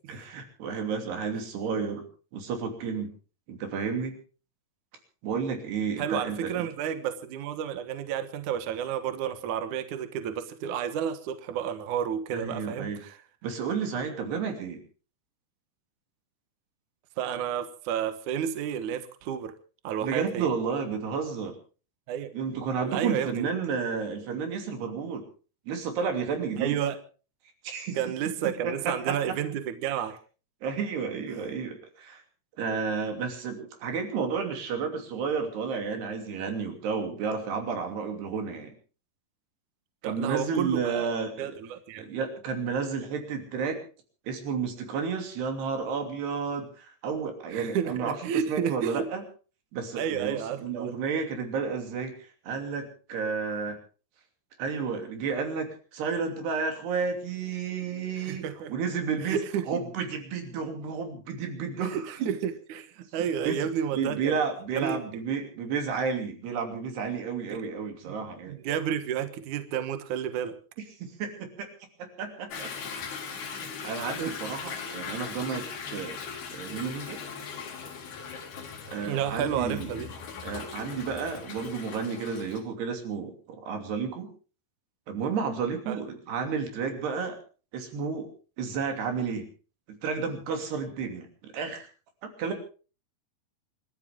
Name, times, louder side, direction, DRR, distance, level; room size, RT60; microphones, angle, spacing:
voice 1, 0.1-2.0 2.3-3.1 3.5-4.2 5.2-6.7 12.3-13.0 13.4-14.8 20.0-21.5 22.3-25.2 25.7-26.8 27.6-28.0 28.6-29.1 30.6-32.2 32.6-38.7 40.0-41.5 42.0-43.8 44.3-49.2 49.7-53.8 54.6-59.4 59.7-62.3 63.2-63.6 63.9-68.6 71.0-71.7 72.2-72.7 73.3-76.2 76.5-77.2 78.9-79.9 80.4-84.3 85.1-87.4 87.7-88.3 88.6-89.5 89.9-91.9 92.4-92.5, right 5 dB, 80° right, 5 dB, 5.0 m, -31 dB
voice 2, 6.0-13.2 17.2-19.5 19.8-20.5 22.1-22.3 22.8-23.5 26.6-27.0 27.9-30.1 40.0-41.1 41.4-42.0 47.5-49.1 50.0-50.9 58.2-58.7 59.2-59.7 61.9-64.4 64.7-65.0 67.5-67.6 68.0-70.5 74.2-74.4 79.0-80.1 85.9-86.0, right 9 dB, 60° right, 9 dB, 2.3 m, -31 dB
Toilet flush / Drip / Trickle dribble, 72.5-82.6, left 6 dB, 70° left, 4.8 m, -39 dB
28.5 x 13.0 x 3.7 m, 0.37 s
omnidirectional pair, 4.7 m